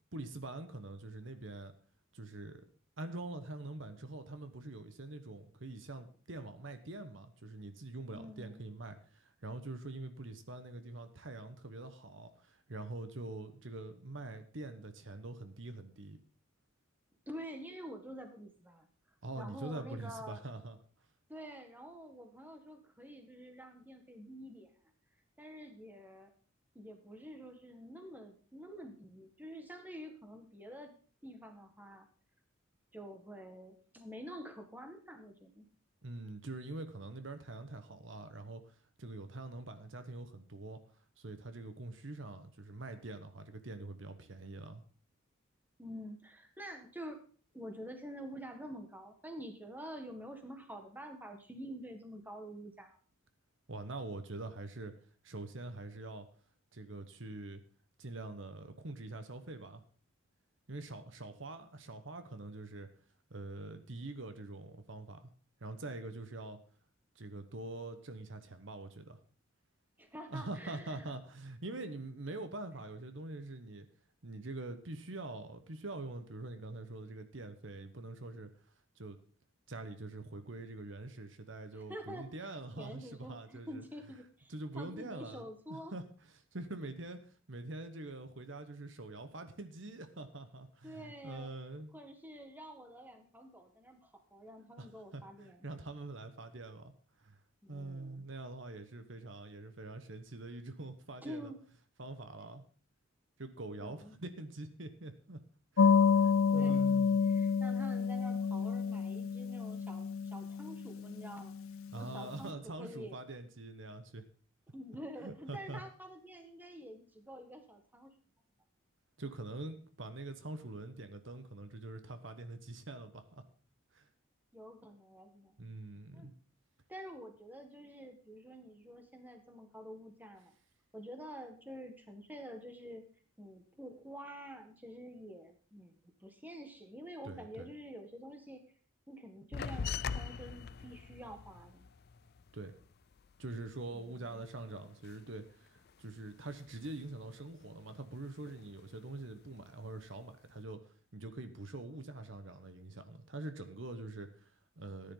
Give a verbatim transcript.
布里斯班可能就是那边就是安装了太阳能板之后，他们不是有一些那种可以像电网卖电嘛，就是你自己用不了的电可以卖。然后就是说，因为布里斯班那个地方太阳特别的好，然后就这个卖电的钱都很低很低。对，因为我就在布里斯班。哦，你就在布里斯班。对，然后我朋友说可以，就是让电费低一点，但是也也不是说是那么那么低，就是相对于可能别的地方的话，就会没那么可观吧，我觉得。嗯，就是因为可能那边太阳太好了，然后这个有太阳能板的家庭有很多，所以它这个供需上就是卖电的话，这个电就会比较便宜了。嗯，那就是我觉得现在物价这么高，那你觉得有没有什么好的办法去应对这么高的物价？哇，那我觉得还是首先还是要这个去尽量的控制一下消费吧，因为少少花少花可能就是呃第一个这种方法。然后再一个就是要这个多挣一下钱吧，我觉得，因为你没有办法，有些东西是你你这个必须要必须要用的，比如说你刚才说的这个电费，不能说是就家里就是回归这个原始时代就不用电了，是吧？就是这就不用电了，就是每天每天这个回家就是手摇发电机，对，呃，或者是让我的两条狗在那跑，让他们给我发电，让他们来发电嘛，嗯、呃，那样的话也是非常也是非常神奇的一种发电的方法了，就狗摇发电机，对，让他们在那跑，或者买一只那种小小仓鼠，你知道吗？啊，仓鼠发电机那样去。对，但是它发的电应该也只够一个小仓鼠。就可能把那个仓鼠轮点个灯，可能这就是它发电的极限了吧？有可能，有可能。嗯。但是我觉得就是，比如说你说现在这么高的物价嘛，我觉得就是纯粹的，就是你不花，其实也嗯不现实，因为我感觉就是有些东西你肯定就像当真必须要花的。对。就是说物价的上涨，其实对，就是它是直接影响到生活的嘛，它不是说是你有些东西不买或者少买，它就你就可以不受物价上涨的影响了，它是整个就是呃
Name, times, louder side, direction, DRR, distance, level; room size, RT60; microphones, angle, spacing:
voice 1, 0.1-1.7 2.1-2.6 3.0-16.2 19.2-20.8 36.0-40.8 41.2-44.8 53.7-54.9 55.2-56.3 56.7-57.6 58.0-59.8 60.7-62.9 63.3-65.3 65.6-66.6 67.1-69.2 70.3-73.9 74.2-78.5 79.0-79.2 79.7-83.8 84.5-86.0 86.3-91.9 94.8-96.9 97.2-97.4 97.7-101.5 102.0-102.6 103.4-105.4 105.7-107.2 111.9-114.2 115.2-115.8 119.2-123.4 123.9-124.1 125.6-126.3 137.2-137.7 142.5-142.7 143.4-155.1, right 2 dB, 65° right, 9 dB, 1.2 m, -45 dB
voice 2, 8.1-8.6 17.3-18.9 19.4-20.4 21.3-24.7 25.4-26.3 26.7-30.9 31.2-32.1 32.9-35.6 45.8-47.2 47.5-53.0 70.0-71.2 81.7-85.9 90.8-91.5 91.9-95.7 97.6-98.3 101.2-101.6 103.8-104.2 106.5-106.8 107.3-111.5 111.9-113.1 114.7-118.1 124.5-125.6 126.1-126.3 126.9-130.5 130.9-133.0 133.4-138.6 139.1-141.9 143.9-144.4, equal, 10° right, 5 dB, 1.6 m, -48 dB
sound 1, 105.8-112.0, left 6 dB, 90° left, 0.7 m, -29 dB
sound 2, 139.5-144.5 144.8-146.2 146.4-147.3 147.6-149.0 149.4-150.0, left 5 dB, 50° left, 0.4 m, -43 dB
14.5 x 10.0 x 3.9 m, 0.42 s
head